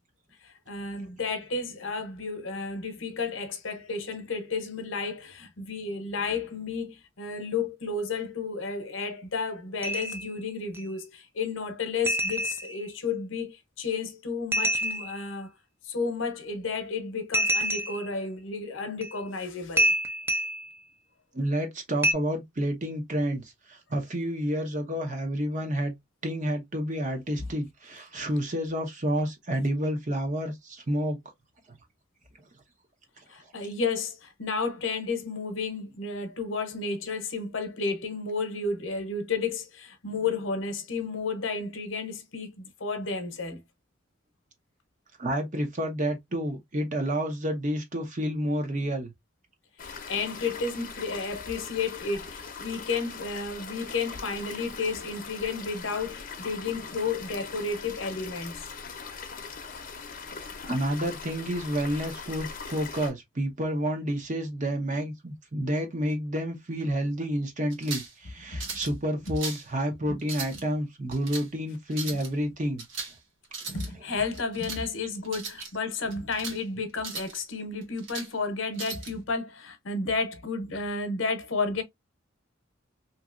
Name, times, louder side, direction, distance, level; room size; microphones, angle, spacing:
voice 1, 0.4-15.5 15.8-19.9 33.3-43.6 49.8-58.7 68.5-68.6 70.1-70.2 72.1-72.2 73.7-81.8, left 4 dB, 75° left, 0.8 m, -32 dB
sound 1, 9.8-10.3 10.7-10.8 12.0-12.9 14.5-15.2 17.3-18.1 19.0-19.2 19.8-20.7 22.0-22.1, right 1 dB, 10° right, 0.4 m, -27 dB
voice 2, 21.3-25.9 26.2-31.2 45.2-49.1 60.7-72.8 73.6-73.8, equal, 40° right, 0.9 m, -29 dB
sound 2, 49.8-63.1, left 5 dB, 45° left, 0.6 m, -41 dB
sound 3, 67.7-68.1 68.6-68.9 69.2-69.7 70.2-70.6 71.1-71.5 71.9-72.3 72.8-73.2 73.4-73.9 74.3-74.8 75.2-75.7 76.1-76.6 77.0-77.4 77.8-78.3 78.8-79.1, right 4 dB, 75° right, 1.0 m, -38 dB
2.8 x 2.8 x 2.4 m
head